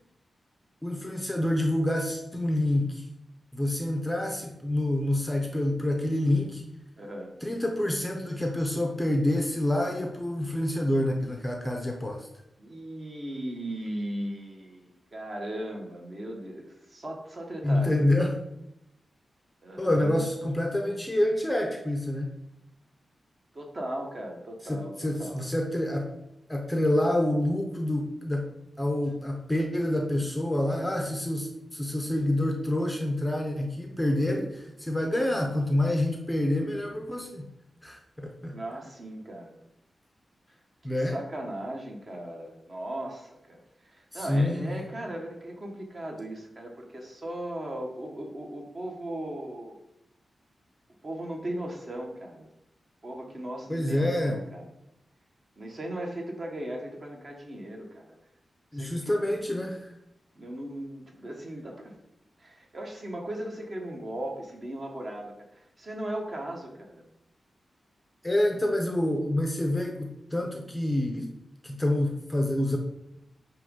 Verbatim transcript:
o influenciador divulgasse um link, você entrasse no, no site pelo, por aquele link, Aham. trinta por cento do que a pessoa perdesse lá ia pro influenciador naquela naquela casa de aposta. E caramba, meu Deus. Só, só tretar. Entendeu? Pô, é um Aham. negócio completamente antiético isso, né? Total, cara. Você, Total, você, total. você atre- a- atrelar o lucro do, da, ao, a perda da pessoa lá, ah, se, seus, se o seu seguidor trouxa entrarem aqui, perderem, você vai ganhar. Quanto mais gente perder, melhor para você, Ah, sim, cara. Que né? sacanagem, cara. Nossa, cara. Não, é, é, Sim, cara, é complicado isso, cara, porque é só o, o, o o povo, o povo não tem noção, cara. O povo aqui nosso não pois tem noção, é, cara. Isso aí não é feito pra ganhar, é feito pra arrancar dinheiro, cara. Você, que- justamente, né? eu não, tipo, assim, dá pra, eu acho assim, uma coisa é você querer um golpe, assim, bem elaborado, cara. Isso aí não é o caso, cara. É, então, mas, o, mas você vê o tanto que que estão fazendo,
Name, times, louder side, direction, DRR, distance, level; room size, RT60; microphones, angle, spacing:
voice 1, 0.8-3.0 3.5-6.6 7.4-12.3 17.6-18.4 19.8-22.3 24.7-26.1 26.5-28.5 28.8-37.4 37.8-38.6 40.8-41.2 44.1-44.8 53.7-54.4 58.7-59.9 68.2-71.3 71.6-72.8, left 1 dB, 10° left, 2 dB, 0.7 m, -27 dB
voice 2, 7.0-7.4 12.6-17.9 19.6-20.3 23.5-25.4 38.5-39.5 40.8-49.7 51.0-52.5 53.0-54.6 55.6-58.2 58.7-59.1 60.3-62.0 62.4-67.0, right 1 dB, 35° right, 1 dB, 1.3 m, -37 dB
8.8 x 3.1 x 5.3 m, 0.84 s
wide cardioid pair, 165°, 0 cm